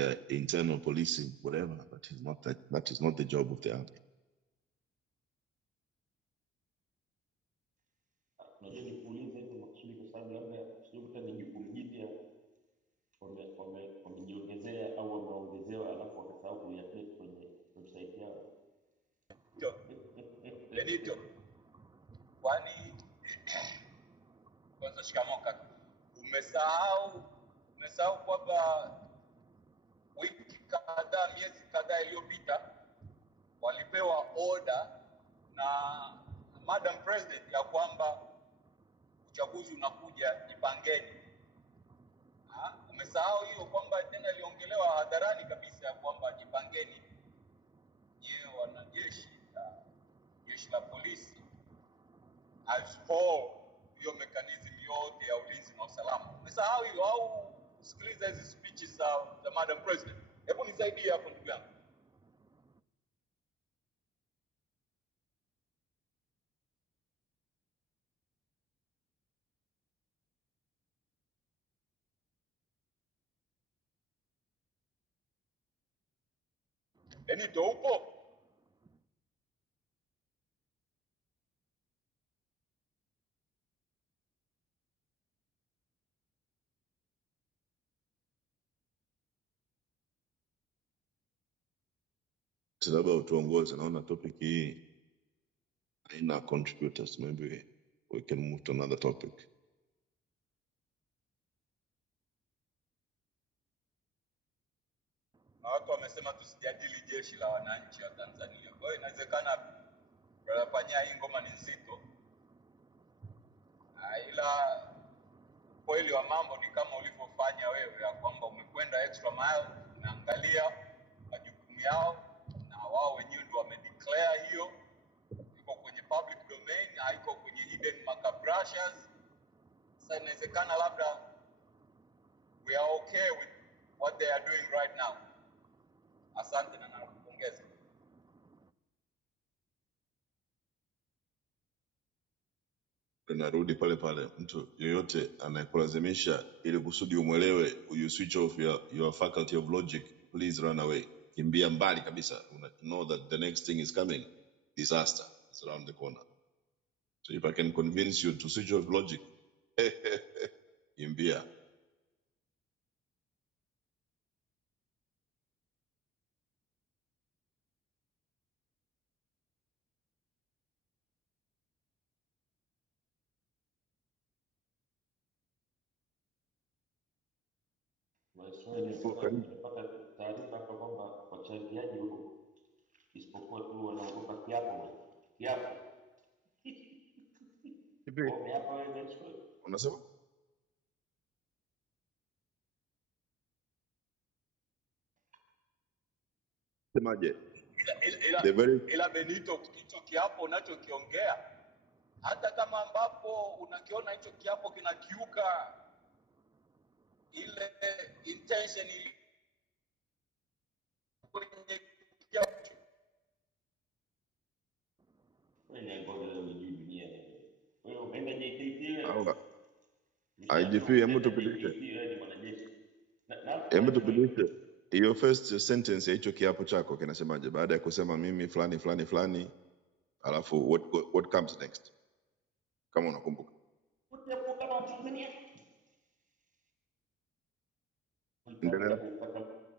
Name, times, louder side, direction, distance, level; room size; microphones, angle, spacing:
voice 1, 0.0-3.9 92.8-94.7 96.1-97.6 98.1-99.3 143.3-150.0 150.3-151.1 151.4-154.2 154.8-156.2 157.2-159.2 159.8-160.5 161.0-161.5 179.0-179.4 188.1-188.3 189.6-190.0 196.9-197.3 198.4-198.8 219.0-219.3 220.5-221.7 223.7-224.5 224.9-229.5 230.2-231.7 232.9-233.4 238.6-239.0, right 11 dB, 65° right, 0.8 m, -31 dB
voice 2, 8.4-10.6 10.9-12.1 13.2-17.5 17.8-18.4 20.4-20.8 178.3-179.8 180.2-181.1 181.4-182.2 183.1-184.9 185.4-185.8 186.6-186.7 188.2-189.3 215.7-217.4 217.8-219.1 220.4-222.6 223.4-224.2 234.1-235.4 238.5-239.4, right 3 dB, 40° right, 7.9 m, -42 dB
voice 3, 20.8-21.2 22.1-22.2 22.4-23.9 24.8-25.7 26.2-27.3 27.8-29.0 30.2-32.7 33.6-34.9 35.6-38.3 39.3-41.2 42.5-47.0 48.2-49.8 50.5-51.5 52.7-53.5 54.0-57.6 57.8-60.2 60.5-61.7 77.1-78.1 105.6-109.7 110.5-112.0 114.0-115.0 115.9-120.8 121.2-124.7 125.3-129.0 130.0-131.2 132.7-133.5 134.0-135.2 136.3-137.6 197.8-198.5 198.9-201.4 202.2-205.7 207.3-209.1 211.3-211.8 212.3-212.5, right 3 dB, 20° right, 1.3 m, -35 dB
25.5 x 24.5 x 9.6 m
cardioid pair, 90°, 20 cm